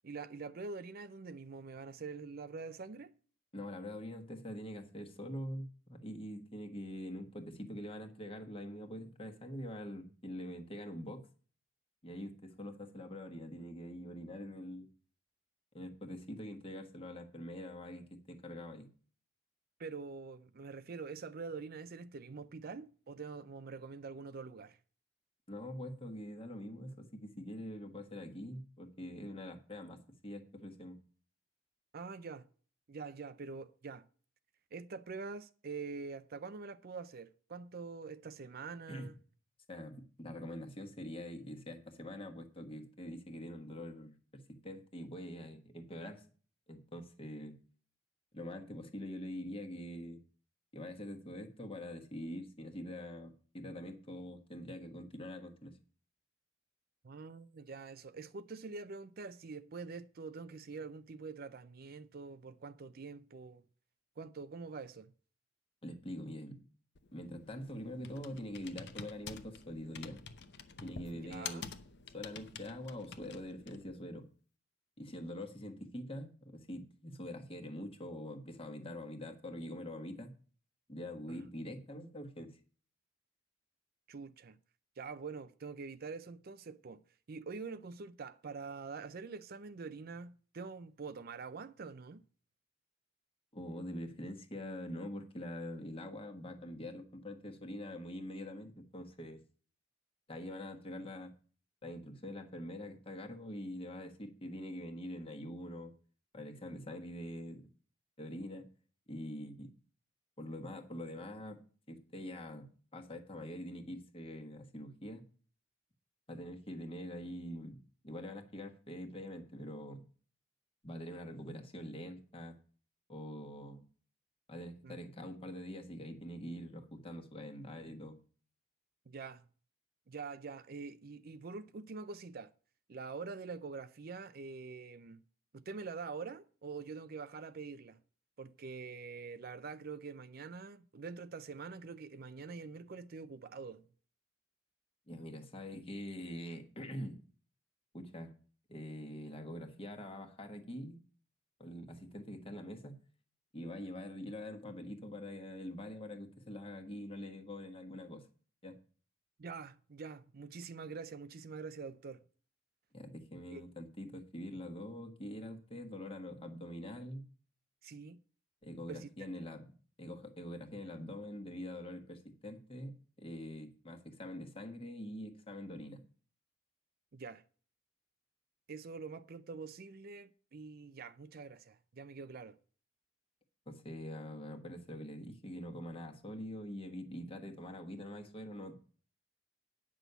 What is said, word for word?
¿Y la, y la prueba de orina es donde mismo me van a hacer la prueba de sangre? No, la prueba de orina usted se la tiene que hacer solo y tiene que, en un potecito que le van a entregar la misma prueba de sangre, va al- y le entregan un box y ahí usted solo se hace la prueba de orina, tiene que ir orinar en el, en el potecito y entregárselo a la enfermera o a alguien que esté encargado ahí. Pero me refiero, ¿esa prueba de orina es en este mismo hospital o, tengo, o me recomienda algún otro lugar? No, puesto que da lo mismo eso, así que si quiere lo puede hacer aquí, porque es una de las pruebas más sencillas que ofrecemos. Ah, ya, ya, ya, pero ya. Estas pruebas, eh, ¿hasta cuándo me las puedo hacer? ¿Cuánto esta semana? O sea, la recomendación sería de que sea esta semana, puesto que usted dice que tiene un dolor persistente y puede eh, empeorarse. Entonces, lo más antes posible yo le diría que, que vaya a hacer todo esto para decidir si necesita qué tratamiento tendría que continuar a continuación. Ah, ya, eso. Es justo eso le iba a preguntar, si después de esto tengo que seguir algún tipo de tratamiento, por cuánto tiempo, cuánto, ¿cómo va eso? Le explico bien. Mientras tanto, primero que todo, tiene que evitar comer alimentos sólidos, ¿ya? Tiene que Ya, beber solamente agua o suero, de preferencia suero. Y si el dolor se cientifica, o si le sube la fiebre mucho o empieza a vomitar o vomitar, todo lo que come lo vomita, debe acudir ah, directamente a urgencia. chucha. Ya, bueno, tengo que evitar eso entonces, po. Y oigo una consulta, para da- hacer el examen de orina, ¿tengo, puedo tomar aguante o no? O de preferencia no, porque la- el agua va a cambiar los componentes de su orina muy inmediatamente. Entonces, ahí van a entregar la, las instrucciones de la enfermera que está a cargo y le va a decir que tiene que venir en ayuno para el examen de sangre y de, de orina. Y por lo demás, por lo demás, si usted ya pasa esta mayor y tiene que irse a cirugía, va a tener que tener ahí, igual le van a explicar eh, previamente, pero va a tener una recuperación lenta o va a tener que estar en Mm, cama un par de días, así que ahí tiene que ir ajustando su calendario y todo. ya, ya, ya. Eh, y, y por ult- última cosita, la hora de la ecografía, eh, ¿usted me la da ahora o yo tengo que bajar a pedirla? Porque la verdad creo que mañana, dentro de esta semana, creo que mañana y el miércoles estoy ocupado. Ya, mira, sabe que, escucha, eh, la ecografía ahora va a bajar aquí con el asistente que está en la mesa y va a llevar, yo le voy a dar un papelito para el vale para que usted se la haga aquí y no le cobren alguna cosa. ¿Ya? Ya, ya. Muchísimas gracias, muchísimas gracias, doctor. Ya, déjeme un Eh, tantito escribir las dos. ¿Qué era usted? Dolor ano- abdominal, sí, ecografía en el, persistente. ab- eco- ecografía en el abdomen debido a dolor persistente, eh, más examen de sangre y examen de orina. Ya. Eso lo más pronto posible y ya, muchas gracias. Ya me quedó claro. Entonces, a- acuérdese lo que le dije, que no coma nada sólido y, evite, y trate de tomar agüita nomás y suero, no,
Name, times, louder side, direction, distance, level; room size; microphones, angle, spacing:
voice 1, 0.0-3.1 19.8-24.8 31.9-32.4 32.9-34.0 34.7-39.2 57.0-63.6 64.2-65.1 71.1-71.7 81.3-81.4 84.1-84.6 85.0-87.0 87.3-92.2 124.8-125.0 129.1-129.4 130.1-132.5 132.9-135.2 135.5-138.0 138.4-143.9 159.4-162.2 163.4-163.6 167.8-168.2 168.9-169.1 177.1-177.4 178.7-182.6, right 4 dB, 50° right, 0.5 m, -45 dB
voice 2, 3.5-11.2 12.0-14.9 15.7-18.9 25.5-31.0 38.9-39.1 39.7-44.1 44.5-46.2 46.7-47.6 48.3-50.2 50.7-55.8 65.8-66.7 67.1-70.2 70.8-71.7 72.1-74.3 75.0-80.3 80.9-82.6 93.5-99.4 100.3-101.3 101.8-105.9 106.3-107.7 108.2-108.7 109.1-109.7 110.4-111.6 111.9-115.2 116.3-117.8 118.0-120.0 120.8-122.6 123.1-123.9 124.5-128.2 145.1-147.2 147.9-148.3 148.7-151.0 151.6-153.0 153.5-158.3 158.6-158.8 162.9-167.2 168.6-169.7 170.0-176.0 183.7-188.7, left 1 dB, 30° left, 1.4 m, -44 dB
Computer keyboard, 67.0-73.9, left 6 dB, 60° left, 0.8 m, -49 dB
9.5 x 6.1 x 6.8 m
head